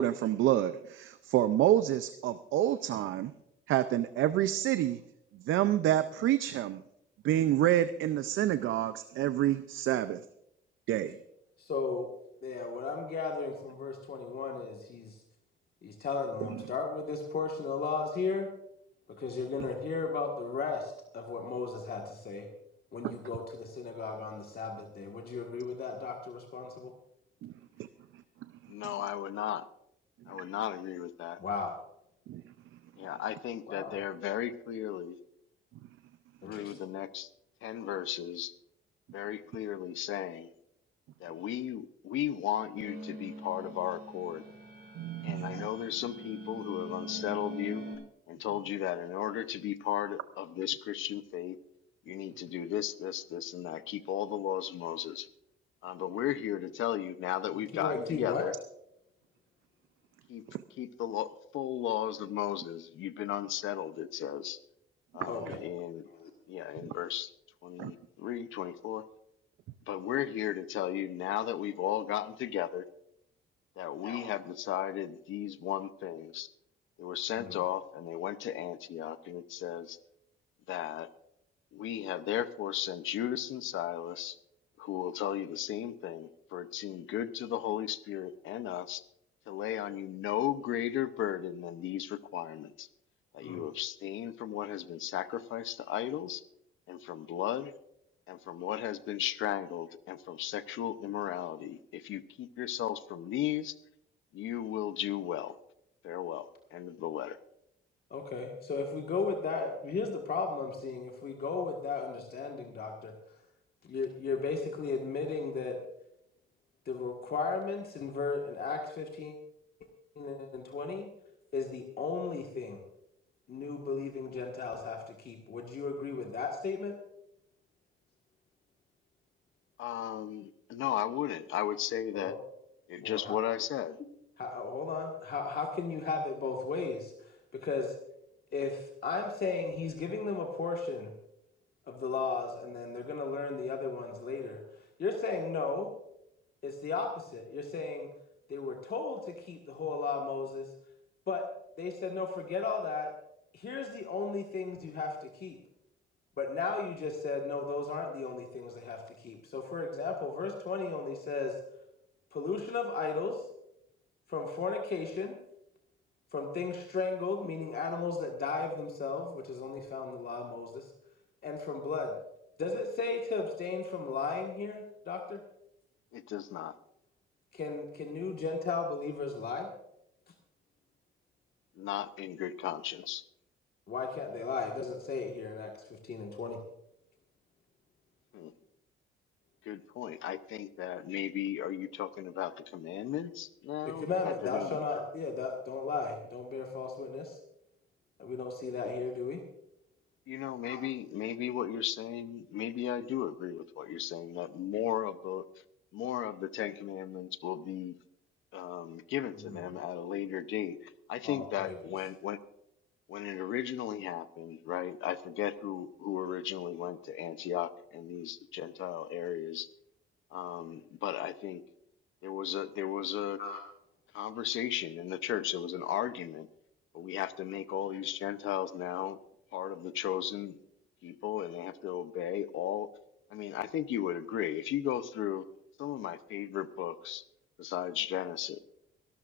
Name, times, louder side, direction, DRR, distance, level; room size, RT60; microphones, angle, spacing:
voice 1, 0.0-3.3 3.7-5.0 5.4-6.8 7.2-10.2 10.9-11.2 23.0-23.2 27.4-27.5 27.8-27.9 32.3-32.4 45.0-45.7 60.5-60.6 65.2-65.3 67.8-67.9, right 12 dB, 80° right, 12 dB, 0.6 m, -28 dB
voice 2, 11.6-12.1 12.4-15.2 15.8-18.5 19.2-22.5 22.9-26.9 31.4-31.8 33.7-33.9 36.4-36.7 45.5-45.6 57.7-58.5 65.3-65.6 66.1-66.3 74.0-74.2 77.4-77.6 93.4-93.6 108.1-113.1 113.9-115.8 116.8-119.3 120.1-121.1 121.5-122.8 123.5-126.9 132.1-132.4 133.0-133.4 134.4-137.9 138.5-141.1 141.9-144.6 145.0-145.9 146.6-148.1 148.5-150.7 151.3-151.5 151.8-153.1 153.5-155.6 156.4-161.5 162.3-163.4 164.3-165.4 166.3-170.9 171.4-172.1 172.6-175.4 177.5-179.7 183.9-186.6 193.8-197.4 198.2-199.4 200.6-200.8 209.4-209.6 211.2-211.8 223.4-223.6, left 4 dB, 50° left, 2 dB, 1.7 m, -35 dB
voice 3, 28.7-29.7 30.3-31.4 33.0-35.2 36.4-37.3 37.6-38.5 39.1-40.5 41.2-44.4 45.2-47.9 48.3-51.6 52.1-55.3 55.8-58.5 60.3-60.4 60.8-64.6 65.1-66.1 66.5-67.3 67.6-69.1 69.9-72.8 73.8-76.5 77.0-80.0 80.7-81.1 81.7-84.4 84.8-89.0 89.5-92.9 93.3-96.4 96.9-97.7 98.3-103.7 104.3-105.6 106.0-107.4 129.8-132.4 132.9-134.0 176.1-176.7 181.8-183.2 188.3-188.5 189.6-194.7 200.3-205.5 205.9-208.0 208.5-212.4 213.1-219.7 220.3-221.6 222.2-223.4 224.1-226.5 226.9-229.2 229.5-230.6 231.0-232.9 233.3-235.4 235.8-237.2 237.6-238.6, left 12 dB, 80° left, 13 dB, 0.7 m, -35 dB
sound 1, 42.8-48.0, right 1 dB, 50° right, 4.4 m, -44 dB
23.5 x 12.5 x 2.5 m, 0.77 s
cardioid pair, 90°, 20 cm